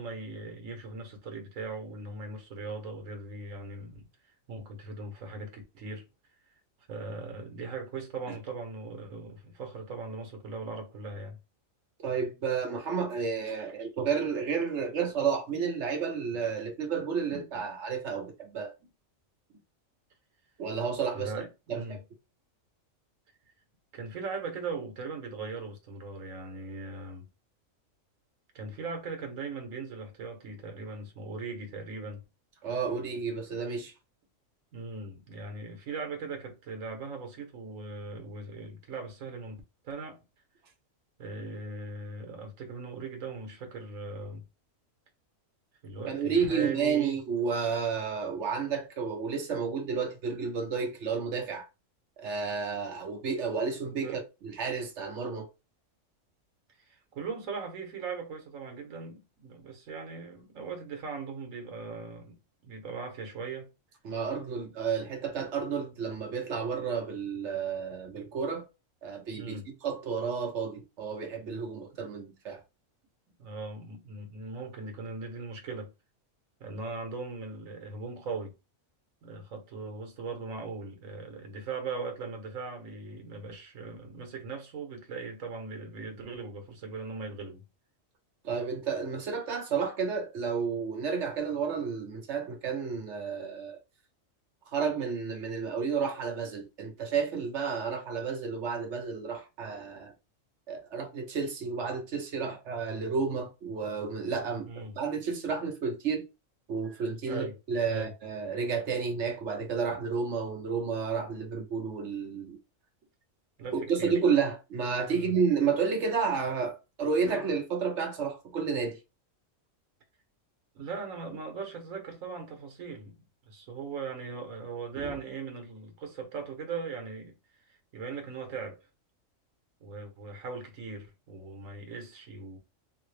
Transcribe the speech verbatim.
هم ي- يمشوا في نفس الطريق بتاعه، وإن هم يمارسوا رياضة، والرياضة دي يعني ممكن تفيدهم في حاجات كتير. فدي حاجة كويسة طبعا، وطبعا فخر طبعا لمصر كلها والعرب كلها يعني. طيب آه، محمد، آه، انتوا غير غير غير صلاح، مين اللعيبه اللي في ليفربول اللي انت عارفها او بتحبها؟ ولا هو صلاح بس اللي لا. انت مم. بتحبه؟ كان في لعيبة كده وتقريبا بيتغيروا باستمرار يعني. آه، كان في لاعب كده كان دايما بينزل احتياطي، تقريبا اسمه أوريجي تقريبا. اه، اوريجي، بس ده مشي. امم يعني في لعبة كده كانت لعبها بسيط و- وبتلعب السهل الممتنع. آه، افتكر انه اوريجي ده، ومش فاكر آه، في كان الوقت اوريجي الحالي. وناني و... وعندك ولسه موجود دلوقتي فيرجيل فان دايك اللي هو المدافع، آه وبي... واليسون بيكر الحارس بتاع المرمى. كلهم صراحة في في لعيبة كويسة طبعا جدا، بس يعني اوقات الدفاع عندهم بيبقى بيبقى بعافية شوية. مع ارنولد، آه الحته بتاعت ارنولد لما بيطلع بره بال... آه، بالكوره، آه بي... امم بيسيب خط وراه فاضي، هو بيحب الهجوم اكتر من الدفاع. آه، م- ممكن دي يكون دي, دي المشكلة، ان هو عندهم الهجوم قوي، خط وسط برضه معقول. آه، الدفاع بقى وقت لما الدفاع بي- ما بقاش ماسك نفسه، بتلاقي طبعا بي- بيتغلبوا، بيبقى فرصة كبيرة ان هم يتغلبوا. طيب انت المسيره بتاعت صلاح كده، لو نرجع كده لورا من ساعه ما كان آه، خرج من من المقاولين وراح على بازل، انت شايف اللي بقى راح على بازل، وبعد بازل راح آه، راح لتشيلسي، وبعد تشيلسي راح آه، لروما، ولا مم. بعد تشيلسي راح لفلورنتين، وفلورنتين ايوه، ل- ايوه. آه، رجع تاني هناك، وبعد كده راح لروما، ومن روما راح لليفربول وال... لف والقصه دي كتير. كلها، ما تيجي مم. ن- ما تقول لي كده ع- رؤيتك للفتره بتاعت صلاح في كل نادي. لا، انا ما ما اقدرش اتذكر طبعا تفاصيل، بس هو يعني هو هو ده يعني ايه من القصة بتاعته كده يعني، يبين لك ان هو تعب و- وحاول كتير وما يئسش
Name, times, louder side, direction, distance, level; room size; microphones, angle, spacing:
voice 1, 0.0-4.1 4.5-6.1 6.9-11.4 19.5-19.6 21.1-22.0 23.9-27.3 28.5-32.2 34.7-40.2 41.2-44.4 45.8-47.2 53.8-54.2 56.8-62.4 62.6-63.7 69.3-69.7 73.4-75.9 76.6-78.5 79.2-87.6 104.7-105.0 107.3-107.5 107.9-108.1 113.6-114.1 115.1-115.3 120.7-123.1 123.5-127.4 127.7-128.8 129.8-132.6, right 4 dB, 80° right, 1.3 m, -39 dB
voice 2, 12.0-18.7 20.6-21.3 21.7-22.0 32.6-33.9 46.1-51.7 52.2-55.5 64.0-68.7 69.0-69.6 69.8-72.6 88.4-93.8 94.7-100.1 100.7-106.2 106.7-112.6 113.7-119.0 125.0-125.1, right 5 dB, 65° right, 1.1 m, -31 dB
3.0 x 2.7 x 3.2 m
omnidirectional pair, 1.4 m